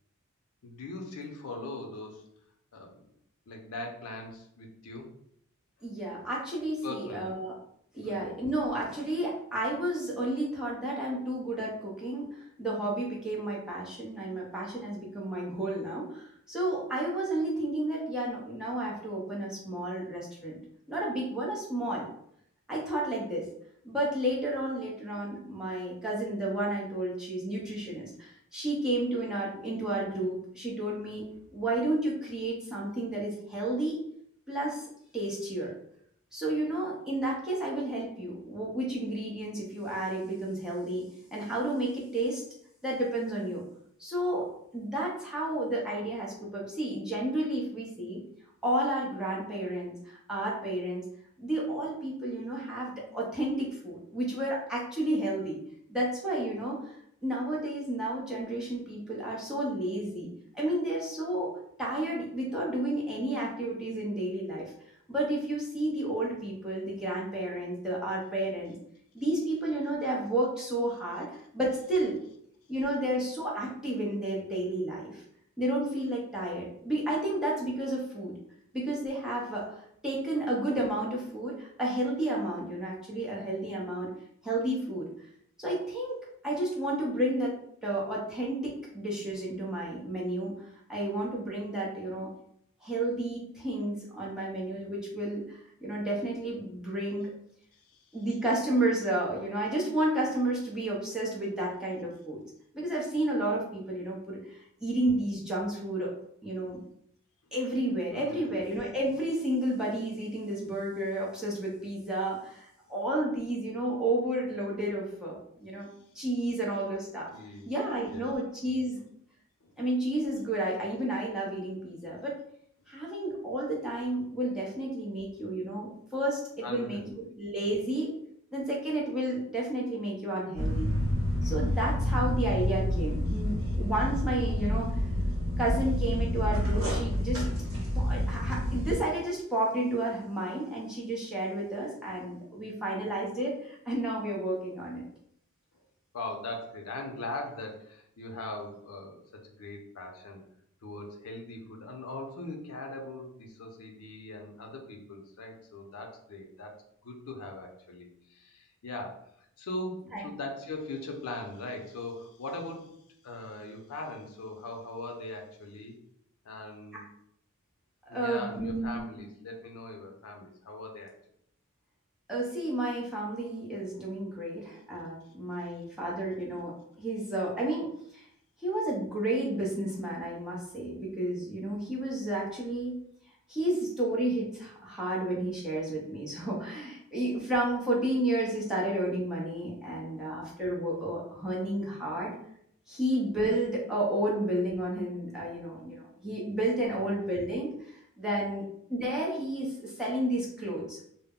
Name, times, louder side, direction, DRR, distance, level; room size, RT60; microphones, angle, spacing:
voice 1, 0.6-2.2 2.7-3.1 3.5-5.1 6.8-7.3 8.0-8.3 97.7-98.1 108.1-108.5 117.3-117.7 118.1-118.4 119.6-119.7 126.6-127.1 146.1-150.4 150.8-156.7 157.0-159.2 159.6-163.0 163.2-166.0 166.4-167.0 168.1-171.1 196.9-197.2, left 2 dB, 85° left, 2 dB, 0.5 m, -40 dB
voice 2, 5.8-7.5 7.9-20.6 20.9-22.1 22.7-23.5 23.8-34.0 34.5-34.8 35.1-35.7 36.3-41.0 41.3-42.4 42.8-43.6 44.0-48.2 48.6-51.1 51.4-55.6 55.9-56.9 57.2-60.3 60.5-61.5 61.8-64.7 65.1-68.7 69.1-72.2 72.7-75.2 75.6-78.3 78.7-84.1 84.4-85.1 85.6-86.2 86.4-90.5 90.9-92.3 92.8-97.3 98.1-102.4 102.7-106.1 106.4-106.8 107.5-115.9 116.1-117.3 117.6-119.0 119.8-122.4 122.9-127.0 127.4-128.1 128.5-130.9 131.4-135.0 135.6-137.4 137.9-145.0 160.1-160.2 168.1-168.9 172.3-178.2 178.6-182.9 183.5-192.3 192.9-198.6 198.9-201.0, right 1 dB, 5° right, -6 dB, 0.6 m, -31 dB
sound 1, 130.6-138.9, equal, 65° right, 1.1 m, -29 dB
2.1 x 2.0 x 3.5 m, 0.70 s
head